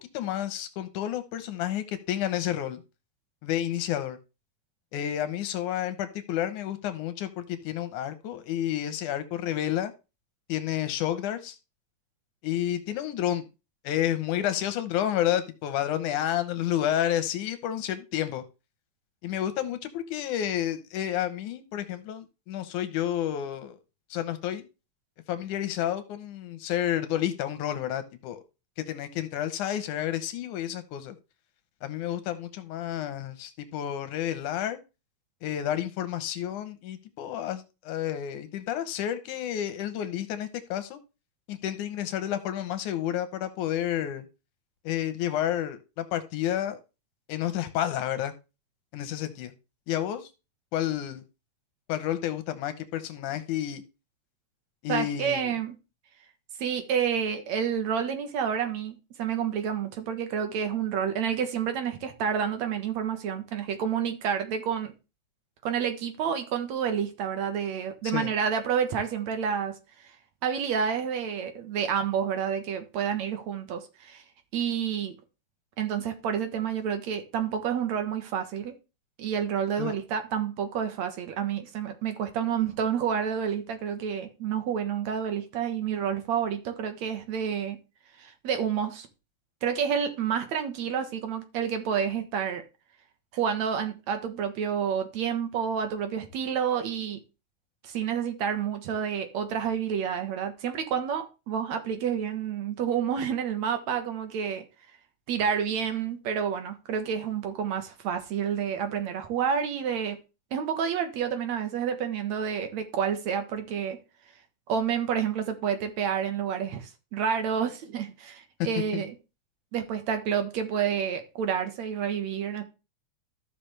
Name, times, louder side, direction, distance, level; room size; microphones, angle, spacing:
voice 1, 0.1-2.8 3.4-4.2 4.9-9.9 10.5-11.6 12.4-13.5 13.8-18.4 19.2-23.8 24.1-24.7 25.3-28.4 28.8-31.2 31.8-34.8 35.4-41.0 41.5-44.3 44.8-46.8 47.3-48.3 48.9-49.5 49.9-50.3 50.7-51.2 51.9-53.8 54.8-55.5 68.0-68.3 79.8-80.0 118.6-118.7 118.9-119.0, left 11 dB, 85° left, 2.5 m, -30 dB
voice 2, 54.9-55.7 56.6-64.9 65.6-69.8 70.4-74.2 74.5-75.2 75.8-78.7 79.2-87.8 88.2-89.1 89.6-92.6 93.3-97.2 97.8-104.6 105.3-110.2 110.5-114.0 114.7-119.1 119.7-122.6, right 7 dB, 70° right, 2.5 m, -29 dB
14.5 x 6.0 x 3.3 m
omnidirectional pair, 3.4 m